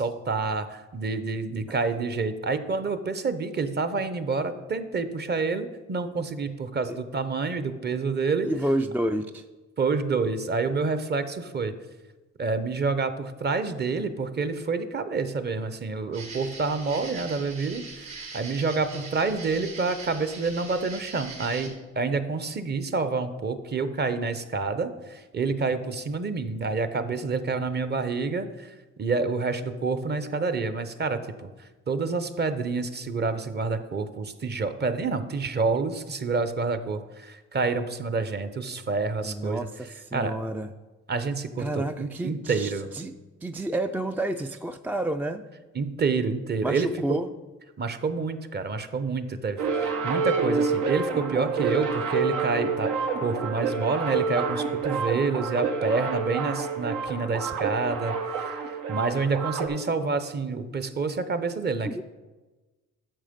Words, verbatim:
soltar, de, de, de cair de jeito. Aí quando eu percebi que ele estava indo embora, tentei puxar ele, não consegui por causa do tamanho e do peso dele. E foi os dois. Foi os dois. Aí o meu reflexo foi é, me jogar por trás dele, porque ele foi de cabeça mesmo, assim, o, o corpo tava mole, né, da bebida. Aí me jogar por trás dele para a cabeça dele não bater no chão. Aí ainda consegui salvar um pouco, que eu caí na escada, ele caiu por cima de mim. Aí a cabeça dele caiu na minha barriga e o resto do corpo na escadaria. Mas, cara, tipo, todas as pedrinhas que seguravam esse guarda-corpo, os tijolos, pedrinha não, tijolos que seguravam esse guarda-corpo, caíram por cima da gente, os ferros, as coisas. Nossa Senhora. Cara, a gente se cortou Caraca, que, inteiro. Que, que, é, perguntar isso, vocês se cortaram, né? Inteiro, inteiro. Machucou? Ele ficou... Machucou muito, cara, machucou muito, teve muita coisa assim. Ele ficou pior que eu, porque ele cai, tá com o corpo mais mole, né? Ele caiu com os cotovelos e a perna bem na, na quina da escada. Mas eu ainda consegui salvar, assim, o pescoço e a cabeça dele, né?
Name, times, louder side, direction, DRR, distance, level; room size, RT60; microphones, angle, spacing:
voice 1, 0.0-8.5 9.8-11.7 12.4-31.5 31.9-39.7 40.1-40.4 41.1-42.9 45.7-47.2 47.8-52.9 53.2-58.1 58.5-58.6 58.9-62.0, right 4 dB, 35° right, 11 dB, 0.8 m, -28 dB
voice 2, 8.4-9.4 39.2-40.7 41.6-43.1 43.4-45.4 46.6-47.3 61.8-62.0, right 1 dB, 5° right, 8 dB, 0.3 m, -30 dB
sound 1, 16.1-21.7, right 4 dB, 65° right, 2.5 m, -41 dB
sound 2, 49.6-59.7, right 5 dB, 85° right, 1.0 m, -28 dB
9.0 x 6.5 x 5.2 m, 1.2 s
cardioid pair, 90°, 30 cm